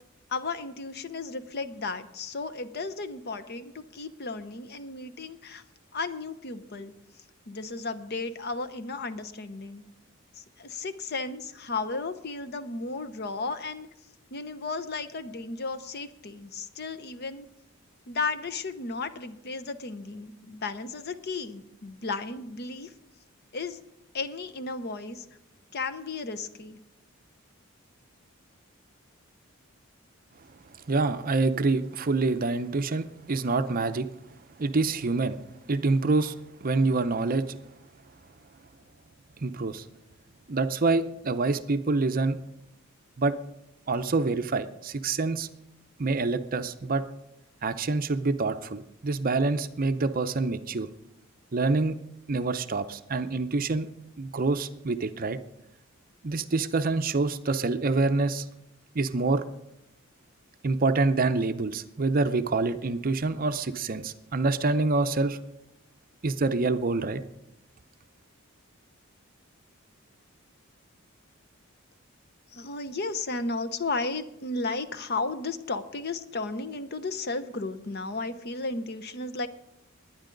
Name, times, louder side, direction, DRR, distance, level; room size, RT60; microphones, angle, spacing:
voice 1, 0.3-5.6 5.9-6.9 7.5-9.8 10.3-13.9 14.3-17.5 18.1-22.9 23.5-23.8 24.1-25.2 25.7-26.8 72.5-79.5, left 3 dB, 50° left, 12 dB, 0.8 m, -34 dB
voice 2, 30.9-34.1 34.6-35.4 35.7-37.4 39.4-39.8 40.5-42.4 43.2-43.3 43.9-45.5 46.0-47.0 47.6-50.9 51.5-52.0 52.3-53.9 54.2-55.4 56.2-58.5 58.9-59.4 60.6-65.4 66.2-67.2, right 3 dB, 40° right, 11 dB, 0.6 m, -26 dB
21.0 x 9.7 x 3.9 m, 0.86 s
head